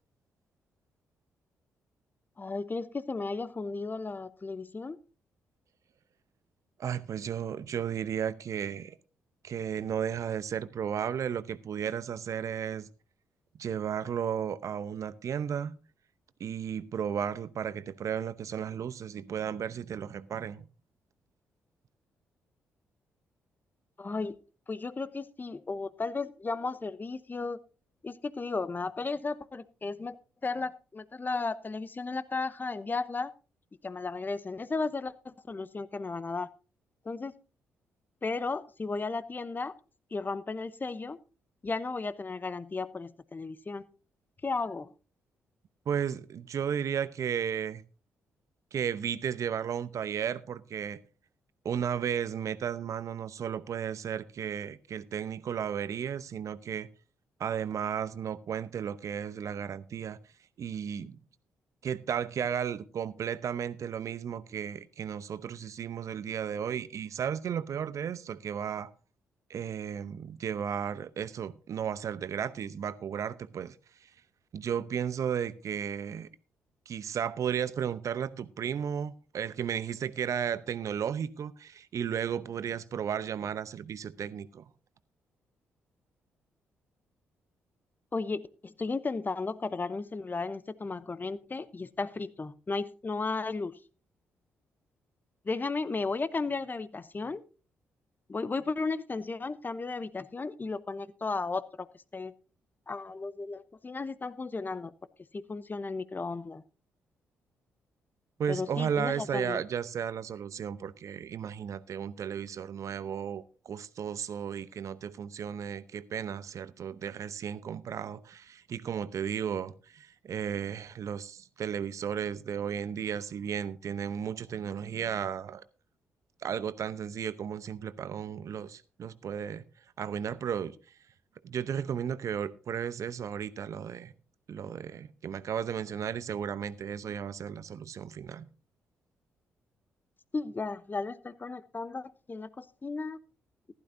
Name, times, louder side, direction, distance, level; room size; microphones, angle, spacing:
voice 1, 2.4-5.0 24.0-24.4 24.7-27.6 28.0-30.2 30.4-33.3 33.8-36.5 37.0-37.3 38.2-39.8 40.1-41.2 41.6-43.9 44.4-44.9 88.1-93.8 95.4-97.4 98.3-101.9 102.1-102.3 102.9-104.9 105.3-106.6 108.5-109.6 140.3-143.2, left 3 dB, 30° left, 0.9 m, -34 dB
voice 2, 6.8-8.9 9.4-12.9 13.6-15.8 16.4-20.7 45.9-47.8 48.7-51.0 51.6-56.9 57.4-60.2 60.6-61.2 61.8-68.9 69.5-73.8 74.5-76.3 76.9-84.6 108.4-125.6 126.4-129.6 130.0-130.8 131.4-134.1 134.5-138.5, right 8 dB, 55° right, 0.8 m, -34 dB
15.0 x 12.0 x 2.7 m
hypercardioid pair, 40°, 6 cm